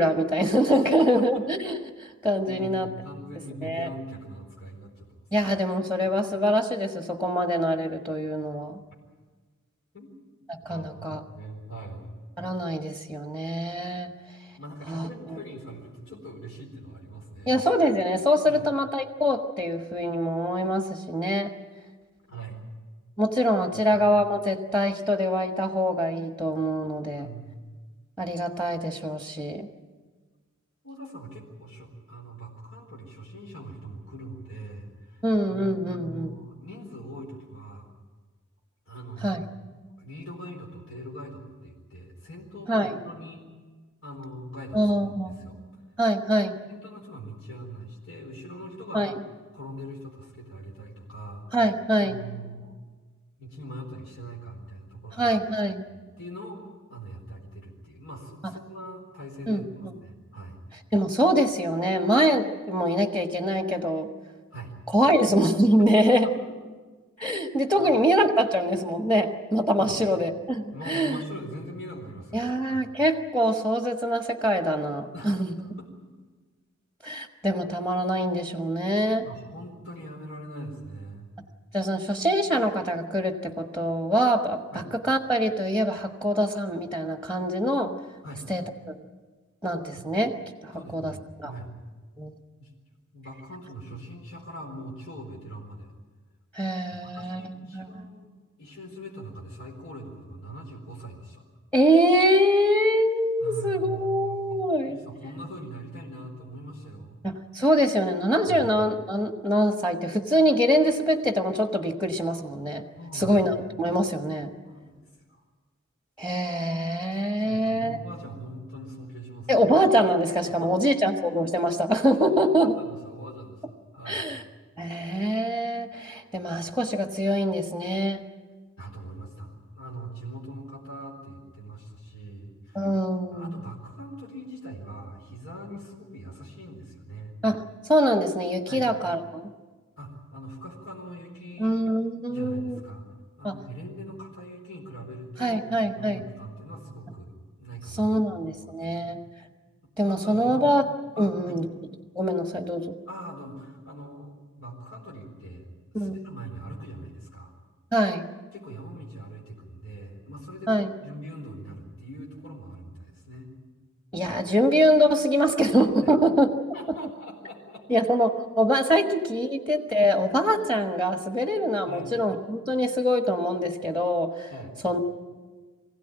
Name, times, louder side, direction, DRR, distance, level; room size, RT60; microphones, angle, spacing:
voice 1, 0.0-1.7 2.0-2.9 3.6-3.9 5.3-8.8 10.6-11.2 12.4-14.1 14.9-15.1 17.5-21.5 23.2-27.3 28.2-29.7 35.2-36.3 39.2-39.4 42.7-42.9 44.7-45.3 46.0-46.6 48.9-49.2 51.5-52.2 55.2-55.8 58.4-58.5 59.5-59.6 60.9-64.1 64.9-66.3 67.2-71.2 72.3-75.7 77.0-79.3 81.7-84.6 85.1-87.9 88.5-89.0 89.6-90.4 90.6-91.1 91.4-91.5 92.2-92.3 96.5-98.1 101.7-105.0 107.2-112.8 113.1-114.5 116.2-118.0 119.5-122.7 124.1-124.4 124.8-128.3 132.7-133.5 137.4-139.5 141.6-142.8 143.4-143.6 145.4-146.2 148.0-149.2 150.0-150.8 151.2-151.7 152.1-153.0 155.9-156.2 157.9-158.3 160.7-160.9 164.1-166.5 167.9-174.5 174.8-175.1, equal, 5° left, 4 dB, 1.3 m, -24 dB
voice 2, 0.7-1.4 2.4-5.5 9.9-10.1 10.7-12.1 14.6-17.6 18.5-18.6 22.3-22.6 23.7-24.0 27.1-27.6 30.8-37.9 38.9-39.4 40.0-43.4 44.0-45.6 46.4-49.1 49.5-51.5 52.0-52.9 53.4-55.2 55.9-60.6 64.5-64.7 66.2-66.3 67.8-67.9 69.8-70.0 70.7-72.8 75.1-75.9 79.2-81.3 84.7-84.8 88.2-88.4 89.9-90.1 90.7-91.7 92.6-92.7 93.1-95.9 96.9-98.3 98.6-101.4 103.4-107.2 108.5-108.7 112.9-113.4 114.6-115.0 115.3-115.4 117.3-119.5 120.4-121.0 122.2-124.3 128.8-132.9 133.3-137.4 138.7-138.9 140.0-141.8 142.3-143.1 143.4-148.2 148.6-149.1 150.0-150.6 151.1-151.6 153.1-155.7 155.9-157.5 158.5-163.5 166.0-166.1 166.7-168.0 169.4-169.6 171.2-171.5 171.9-172.2 174.5-174.7, right 1 dB, 85° left, -2 dB, 4.3 m, -41 dB
24.0 x 16.5 x 9.1 m, 1.4 s
head